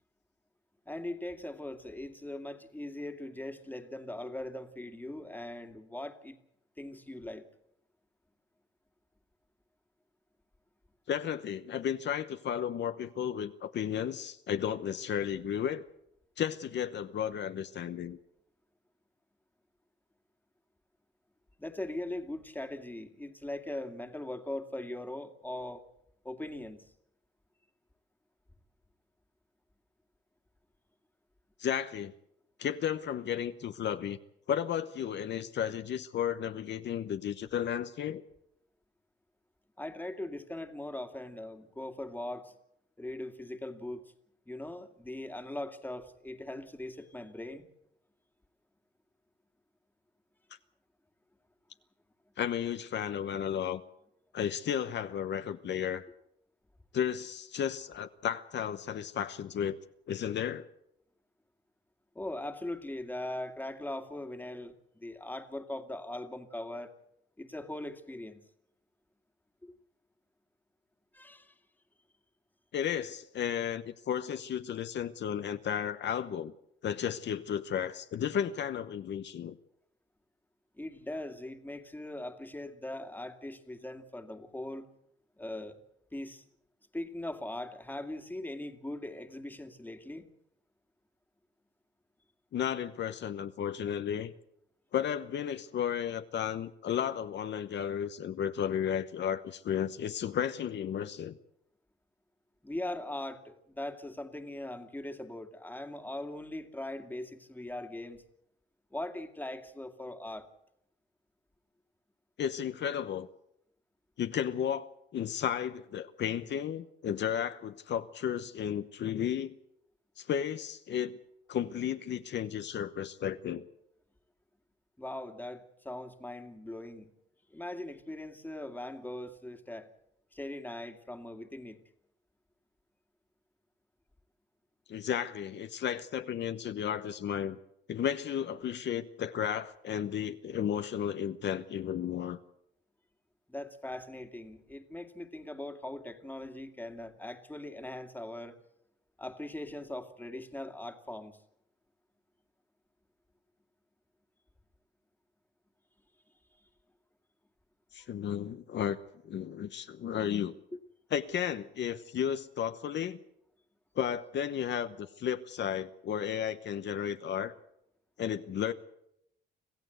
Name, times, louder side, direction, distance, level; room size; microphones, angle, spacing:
voice 1, 0.9-6.4 6.8-7.5 21.6-25.9 26.2-26.9 39.8-42.5 43.0-44.1 44.5-47.7 62.1-66.9 67.4-68.5 69.6-69.7 71.1-71.6 80.8-84.9 85.4-85.8 86.1-86.4 86.9-90.3 102.6-108.2 108.9-110.5 125.0-127.1 127.5-129.9 130.3-131.8 143.5-148.6 149.2-151.4 156.5-156.7 158.0-158.1 160.7-160.8, left 1 dB, 10° left, 2.2 m, -40 dB
voice 2, 11.1-15.8 16.4-18.2 31.6-32.1 32.6-34.2 34.5-38.2 52.4-53.8 54.3-56.1 56.9-59.8 60.1-60.7 72.7-76.5 76.8-79.5 92.5-94.3 94.9-101.3 112.4-113.3 114.2-119.6 120.2-121.2 121.5-123.7 134.9-137.6 137.9-142.4 157.9-159.0 159.2-160.6 161.1-163.2 164.0-167.5 168.2-168.7, left 9 dB, 65° left, 1.0 m, -33 dB
26.5 x 15.0 x 8.1 m
cardioid pair, 90°, 20 cm